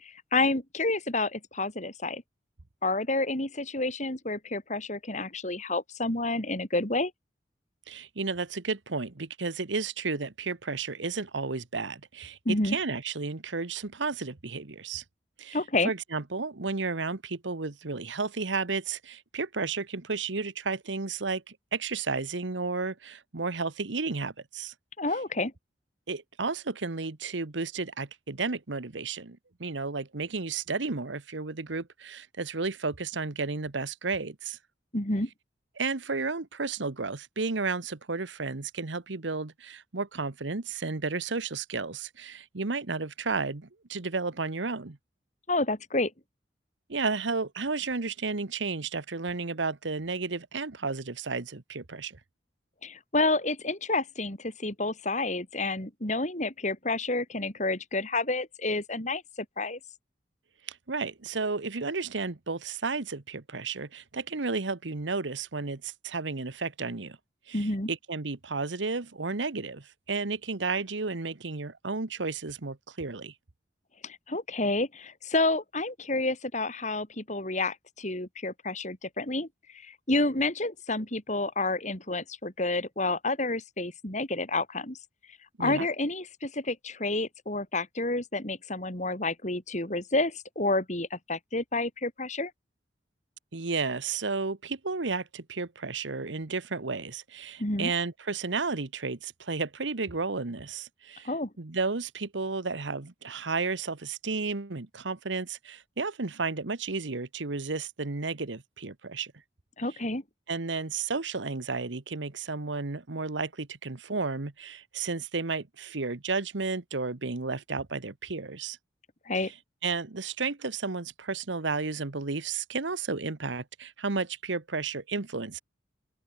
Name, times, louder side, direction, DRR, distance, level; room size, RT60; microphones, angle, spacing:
voice 1, 0.0-2.2 2.8-7.1 12.5-12.8 15.5-15.9 25.0-25.5 34.9-35.3 45.5-46.1 52.8-59.8 67.5-67.9 74.0-79.5 79.7-85.0 85.6-92.5 97.6-97.9 101.2-101.5 109.8-110.2 119.3-119.5, left 2 dB, 40° left, 4.2 m, -29 dB
voice 2, 7.9-12.4 12.6-15.0 15.4-15.6 15.8-24.7 26.1-34.6 35.8-45.0 46.9-52.2 60.7-67.2 67.5-73.3 85.6-85.9 93.5-101.3 101.6-109.3 110.5-118.8 119.4-119.5 119.8-125.6, right 4 dB, 90° right, 1.2 m, -32 dB
open air
head